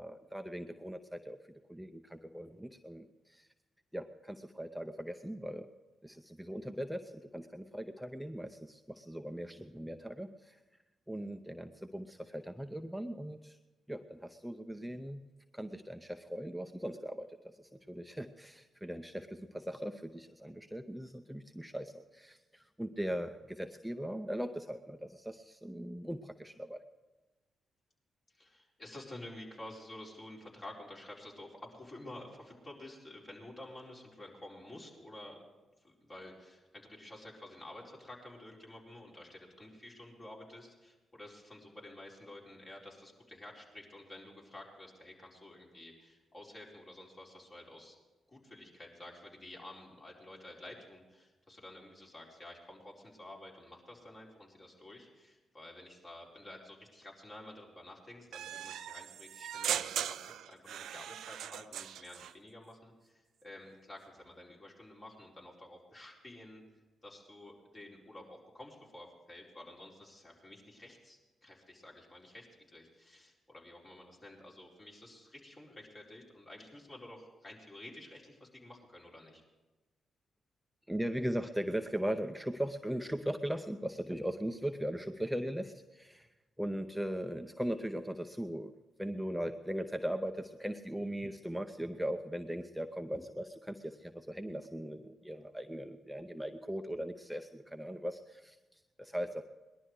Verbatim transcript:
gerade wegen der Corona-Zeit ja auch viele Kollegen krank geworden sind. Ähm, ja, kannst du Freitage vergessen, weil es jetzt sowieso unterbesetzt und du kannst keine Freitage nehmen. Meistens machst du sogar mehr Stunden, mehr Tage. Und der ganze Bums verfällt dann halt irgendwann und ja, dann hast du so gesehen, kann sich dein Chef freuen, du hast umsonst gearbeitet. Das ist natürlich für deinen Chef eine super Sache, für dich als Angestellten ist es natürlich ziemlich scheiße. Und der Gesetzgeber erlaubt es halt, ne? Das ist das um, Unpraktische dabei. Ist das dann irgendwie quasi so, dass du einen Vertrag unterschreibst, dass du auf Abruf immer verfügbar bist, wenn Not am Mann ist und du dann kommen musst? Oder weil rein theoretisch hast du ja quasi einen Arbeitsvertrag da mit irgendjemandem und da steht ja drin, wie viele Stunden du arbeitest. Oder ist es dann so bei den meisten Leuten eher, dass das gute Herz spricht und wenn du gefragt wirst, hey, kannst du irgendwie aushelfen oder sonst was, dass du halt aus Gutwilligkeit sagst, weil dir die armen alten Leute halt leid tun, dass du dann irgendwie so sagst, ja, ich komme trotzdem zur Arbeit und mach das dann einfach und zieh das durch. Weil wenn ich da, wenn du halt so richtig rational mal darüber nachdenkst, dann würde man sich ja rein theoretisch, wenn es einen Job gibt, einfach nur die Arbeitszeiten halten, nicht mehr, nicht weniger machen. Ähm, klar kannst du immer deine Überstunde machen und dann auch darauf bestehen, dass du den Urlaub auch bekommst, bevor er verfällt, weil ansonsten ist es ja für mich nicht rechtskräftig, sage ich mal, nicht rechtswidrig oder wie auch immer man das nennt. Also für mich ist das richtig ungerechtfertigt und eigentlich müsste man dort auch rein theoretisch rechtlich was gegen machen können, oder nicht? Ja, wie gesagt, der Gesetzgeber hat ein Schlupfloch, ein Schlupfloch gelassen, was natürlich ausgenutzt wird, wie alle Schlupflöcher, die er lässt. Und äh, es kommt natürlich auch noch dazu, wenn du halt längere Zeit arbeitest, du kennst die Omis, du magst die irgendwie auch, und wenn du denkst, ja komm, weißt du was, du kannst die jetzt nicht einfach so hängen lassen in, ihrer eigenen, ja, in ihrem eigenen Code oder nichts zu essen, keine Ahnung was. Das heißt,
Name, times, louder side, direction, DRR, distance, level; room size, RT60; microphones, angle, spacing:
voice 1, 0.0-1.4 1.7-3.5 3.9-5.7 6.0-10.6 11.1-13.6 13.9-15.3 15.5-26.8 80.9-86.3 86.6-99.4, equal, 5° right, 7 dB, 0.8 m, -39 dB
voice 2, 28.3-35.4 35.8-48.0 48.3-60.2 60.4-66.6 67.0-79.4, left 1 dB, 40° left, -3 dB, 4.4 m, -51 dB
sound 1, 58.3-62.3, right 10 dB, 70° right, 0.4 m, -39 dB
19.0 x 11.5 x 4.9 m, 1.2 s
hypercardioid pair, 40°, 0 cm